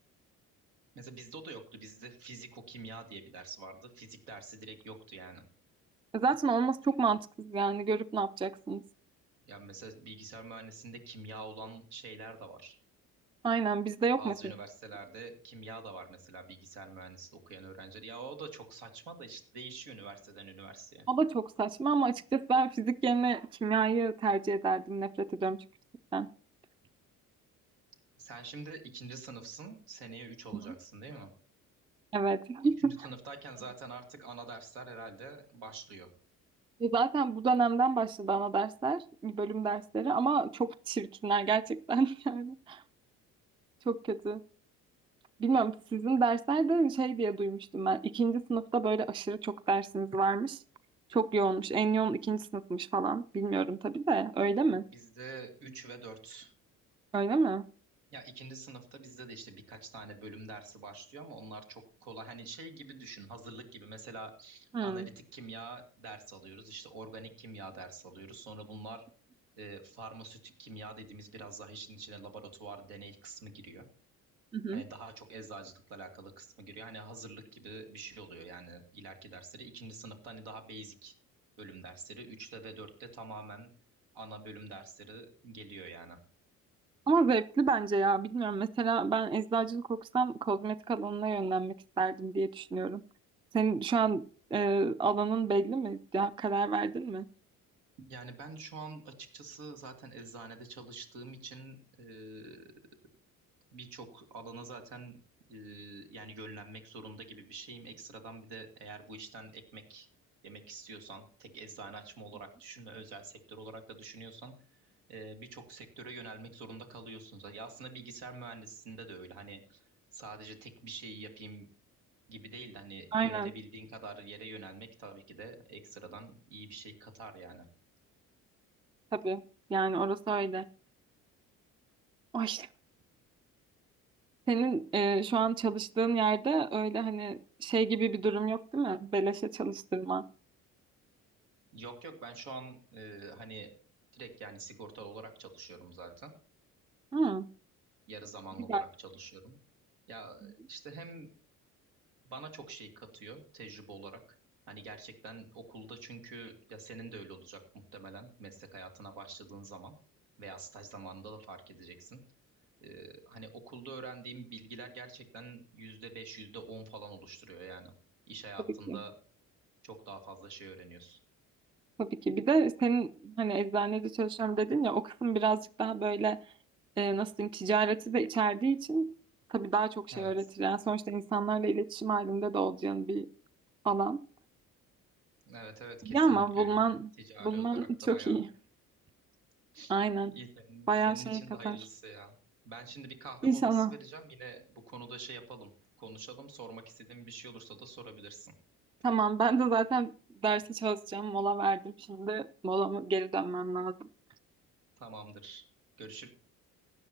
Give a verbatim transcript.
Mesela bizde o da yoktu. Bizde fiziko-kimya diye bir ders vardı. Fizik dersi direkt yoktu yani. E Zaten olması çok mantıksız yani. Görüp ne yapacaksınız? Yani mesela bilgisayar mühendisliğinde kimya olan şeyler de var. Aynen bizde yok Bazı mesela. üniversitelerde kimya da var mesela bilgisayar mühendisliği okuyan öğrenciler. Ya o da çok saçma da işte değişiyor üniversiteden üniversiteye. O da çok saçma ama açıkçası ben fizik yerine kimyayı tercih ederdim. Nefret ediyorum çünkü fizikten. Sen şimdi ikinci sınıfsın, seneye üç Hı hı. olacaksın değil mi? Evet. Üçüncü sınıftayken zaten artık ana dersler herhalde başlıyor. Zaten bu dönemden başladı ana dersler, bölüm dersleri ama çok çirkinler gerçekten yani. Çok kötü. Bilmiyorum sizin derslerde şey diye duymuştum ben. İkinci sınıfta böyle aşırı çok dersiniz varmış. Çok yoğunmuş. En yoğun ikinci sınıfmış falan. Bilmiyorum tabii de. Öyle mi? Bizde üç ve dört. Öyle mi? Ya ikinci sınıfta bizde de işte birkaç tane bölüm dersi başlıyor ama onlar çok kolay. Hani şey gibi düşün, hazırlık gibi. Mesela Hmm. analitik kimya ders alıyoruz, işte organik kimya ders alıyoruz. Sonra bunlar e, farmasötik kimya dediğimiz biraz daha işin içine laboratuvar, deney kısmı giriyor. Hı hı. Hani daha çok eczacılıkla alakalı kısmı giriyor. Hani hazırlık gibi bir şey oluyor yani ileriki dersleri. İkinci sınıfta hani daha basic bölüm dersleri. Üçte ve dörtte tamamen ana bölüm dersleri geliyor yani. Ama zevkli bence ya. Bilmiyorum. Mesela ben eczacılık okusam kozmetik alanına yönlenmek isterdim diye düşünüyorum. Senin şu an e, alanın belli mi? Ya, karar verdin mi? Yani ben şu an açıkçası zaten eczanede çalıştığım için e, birçok alana zaten e, yani yönlenmek zorunda gibi bir şeyim. Ekstradan bir de eğer bu işten ekmek yemek istiyorsan, tek eczane açma olarak düşünme, özel sektör olarak da düşünüyorsan e, birçok sektöre yönelmek zorunda kalıyorsunuz. Ya aslında bilgisayar mühendisliğinde de öyle. Hani sadece tek bir şeyi yapayım gibi değil de hani Aynen. yönelebildiğin kadar yere yönelmek tabii ki de ekstradan iyi bir şey katar yani. Tabii. Yani orası öyle. Ay. Senin e, şu an çalıştığın yerde öyle hani şey gibi bir durum yok değil mi? Beleşe çalıştırma. Yok yok ben şu an e, hani direkt yani sigortalı olarak çalışıyorum zaten. Hı, Yarı zamanlı güzel. olarak çalışıyorum. Ya işte hem bana çok şey katıyor tecrübe olarak. Hani gerçekten okulda çünkü ya senin de öyle olacak muhtemelen meslek hayatına başladığın zaman veya staj zamanında da fark edeceksin. Ee, hani okulda öğrendiğim bilgiler gerçekten yüzde beş, yüzde on falan oluşturuyor yani. İş Tabii ki. hayatında çok daha fazla şey öğreniyorsun. Tabii ki. Bir de senin hani eczanede çalışıyorum dedin ya o kısım birazcık daha böyle e, nasıl diyeyim ticareti de içerdiği için tabii daha çok şey Evet. öğretir. Yani sonuçta insanlarla iletişim halinde de olacağın bir alan. Evet evet İyi ama kesinlikle öyle. bulman Ticari bulman olarak da çok bayağı iyi. Aynen. İyi senin, Bayağı senin şey için de katar. hayırlısı ya. Ben şimdi bir kahve molası İnşallah. vereceğim. Yine bu konuda şey yapalım. Konuşalım. Sormak istediğin bir şey olursa da sorabilirsin. Tamam ben de zaten dersi çalışacağım. Mola verdim şimdi. Molamı geri dönmem lazım. Tamamdır. Görüşürüz.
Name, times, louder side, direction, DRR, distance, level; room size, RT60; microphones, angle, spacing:
voice 1, 1.0-5.4 9.5-12.8 14.2-21.1 28.2-31.3 32.8-36.1 54.7-56.5 58.1-69.1 69.6-73.9 74.7-81.1 81.6-83.7 84.1-86.2 98.0-102.7 103.7-105.2 105.5-110.1 110.4-114.6 115.1-119.8 120.1-121.7 122.3-127.7 141.7-143.7 144.1-146.3 148.1-149.6 150.1-151.3 152.2-154.2 154.7-159.9 160.4-162.2 162.8-167.9 168.3-169.1 169.8-171.2 180.1-180.5 185.5-186.9 187.2-188.4 189.7-190.0 190.3-192.3 192.7-195.7 196.0-198.5 205.0-205.6 206.0-206.3, right 3 dB, 70° right, 7 dB, 2.3 m, -47 dB
voice 2, 6.1-8.8 13.4-14.5 21.1-25.6 26.1-26.3 30.5-30.7 32.1-32.9 36.8-42.8 43.9-44.4 45.4-50.6 51.1-54.8 57.1-57.7 64.7-65.1 74.5-74.8 87.1-93.0 93.5-94.2 94.5-97.2 123.1-123.5 129.1-129.4 129.7-130.7 132.3-132.7 134.5-140.2 147.1-147.5 148.7-148.8 168.9-169.0 172.0-176.4 177.0-179.1 179.5-183.3 183.8-184.2 186.1-187.1 187.4-188.5 189.9-190.3 190.9-191.8 193.4-193.9 199.0-200.1 200.4-203.9, right 4 dB, 15° right, 19 dB, 0.4 m, -30 dB
16.5 x 10.5 x 2.9 m, 0.43 s
hypercardioid pair, 50°, 43 cm